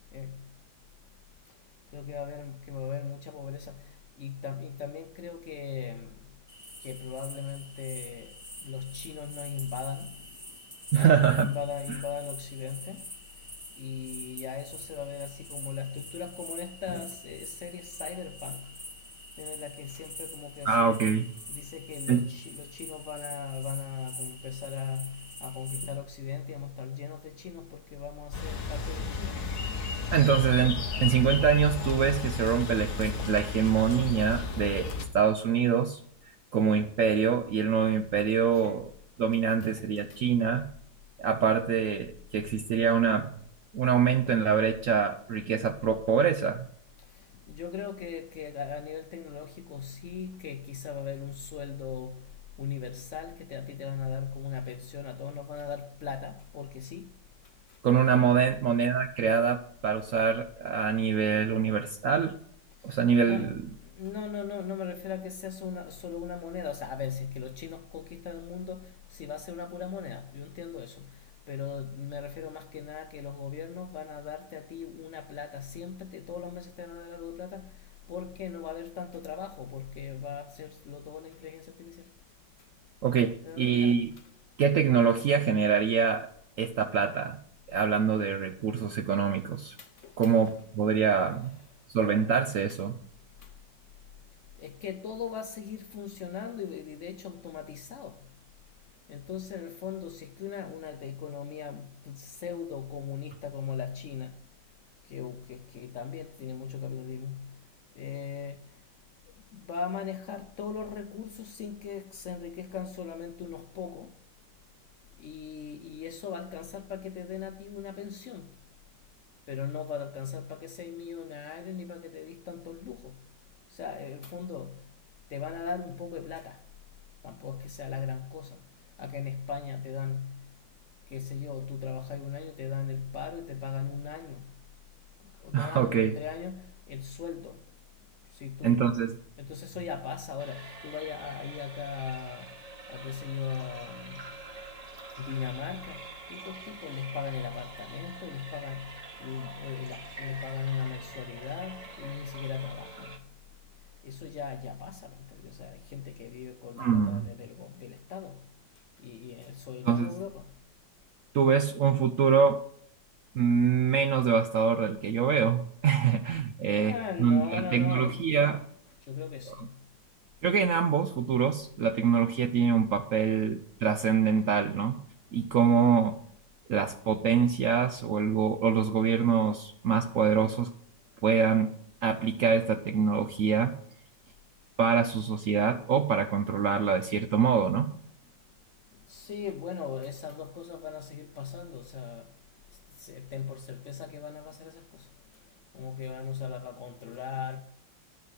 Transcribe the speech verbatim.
Eh, creo que va a haber, que va a haber mucha pobreza y, tam- y también creo que, que probablemente los chinos nos invadan, invadan, invadan Occidente y ya eso se va a ver así como las estructuras como en estas eh, series cyberpunk en la que siempre como que Ah, ok. así dice que los, En- chi- los chinos van a, van a como empezar a, a conquistar Occidente y vamos a estar llenos de chinos porque vamos a ser parte de China. Entonces, en, en cincuenta años tú ves que se rompe la, hege- la hegemonía de Estados Unidos como imperio y el nuevo Sí, imperio dominante sería China. Aparte que existiría una, un aumento en la brecha riqueza-pobreza. yo creo que, que a a nivel tecnológico sí, que quizá va a haber un sueldo universal que te, a ti te van a dar como una pensión, a todos nos van a dar plata, porque sí. Con una mode- moneda creada para usar a nivel universal, o sea, a Ah, nivel... no, no, no, no me refiero a que sea solo una, solo una moneda. O sea, a ver, si es que los chinos conquistan el mundo, si va a ser una pura moneda. Yo entiendo eso. Pero me refiero más que nada que los gobiernos van a darte a ti una plata. Siempre, te- todos los meses te van a dar algo de plata porque no va a haber tanto trabajo, porque va a hacerlo todo la inteligencia artificial. Ok, Te dan una plata. ¿y qué tecnología generaría esta plata? Hablando de recursos económicos, ¿cómo podría solventarse eso? Es que todo va a seguir funcionando y y de hecho automatizado. Entonces, en el fondo, si es que una, una economía pseudo comunista como la China, que, que, que también tiene mucho capitalismo, eh, va a manejar todos los recursos sin que se enriquezcan solamente unos pocos, y, y eso va a alcanzar para que te den a ti una pensión, pero no va a alcanzar para que seas millonario ni para que te des tantos lujos. O sea, en el fondo, te van a dar un poco de plata, tampoco es que sea la gran cosa. Acá en España te dan, qué sé yo, tú trabajas un año, te dan el paro y te pagan un año, o dos Ok, años, o tres años, el sueldo. Si tú, entonces, entonces eso ya pasa ahora. Tú vayas ahí acá, a qué sé yo, a Dinamarca, y estos tipos les pagan el apartamento, les pagan, les pagan una mensualidad y ni siquiera trabajan. Eso ya, ya pasa, ¿me entiendes? O sea, hay gente que vive con la plata mm, de- del, del Estado, y, y sobre todo en entonces, Europa. tú ves un futuro menos devastador del que yo veo. Eh, Ah, donde no, la no, no. tecnología, Yo creo que sí. creo que en ambos futuros la tecnología tiene un papel trascendental, ¿no? Y cómo las potencias o, el go- o los gobiernos más poderosos puedan aplicar esta tecnología para su sociedad o para controlarla de cierto modo, ¿no? Sí, bueno, esas dos cosas van a seguir pasando. O sea, se- ten por certeza que van a pasar esas cosas. Como que van a usarlas para controlar.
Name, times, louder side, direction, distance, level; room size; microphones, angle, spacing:
voice 1, 0.1-0.5 1.5-1.6 1.9-6.4 6.8-10.2 10.9-13.1 13.8-18.8 19.4-21.0 21.5-29.6 29.9-30.4 38.5-38.8 39.5-40.2 47.0-57.1 57.4-57.8 58.1-58.3 62.8-63.0 63.2-63.6 63.8-82.1 82.6-82.7 83.4-84.3 89.8-90.3 93.4-93.5 94.6-98.3 99.1-104.4 105.0-107.6 107.9-108.8 109.5-114.1 115.2-118.5 119.5-123.2 123.7-124.9 125.3-126.6 127.2-128.7 129.0-130.5 131.1-134.6 135.2-137.6 138.2-138.8 139.4-142.5 142.9-144.4 145.1-153.3 154.0-158.5 159.0-160.6 166.6-168.5 169.0-169.8 173.3-173.4 188.9-192.4 192.7-195.4 195.7-197.6, left 8 dB, 80° left, 0.6 m, -38 dB
sound 1, 6.5-26.0, left 1 dB, 10° right, 2.1 m, -45 dB
voice 2, 10.9-11.5 20.6-21.3 22.1-22.2 30.1-36.0 36.5-38.9 39.2-40.7 41.2-43.3 43.7-46.7 57.8-62.4 62.8-63.5 83.0-84.1 84.6-86.3 86.6-87.4 87.7-89.8 90.2-91.6 91.9-93.0 135.5-136.1 138.6-139.2 156.8-157.3 159.9-160.1 161.3-162.6 163.3-166.9 167.2-168.6 170.4-175.0 175.3-176.2 176.7-180.7 181.2-181.7 182.0-183.7 184.8-187.9, right 7 dB, 85° right, 0.7 m, -25 dB
sound 2, 28.3-35.1, left 4 dB, 55° left, 1.6 m, -33 dB
sound 3, 140.4-153.2, right 3 dB, 35° right, 0.6 m, -46 dB
10.5 x 6.0 x 6.4 m
omnidirectional pair, 2.1 m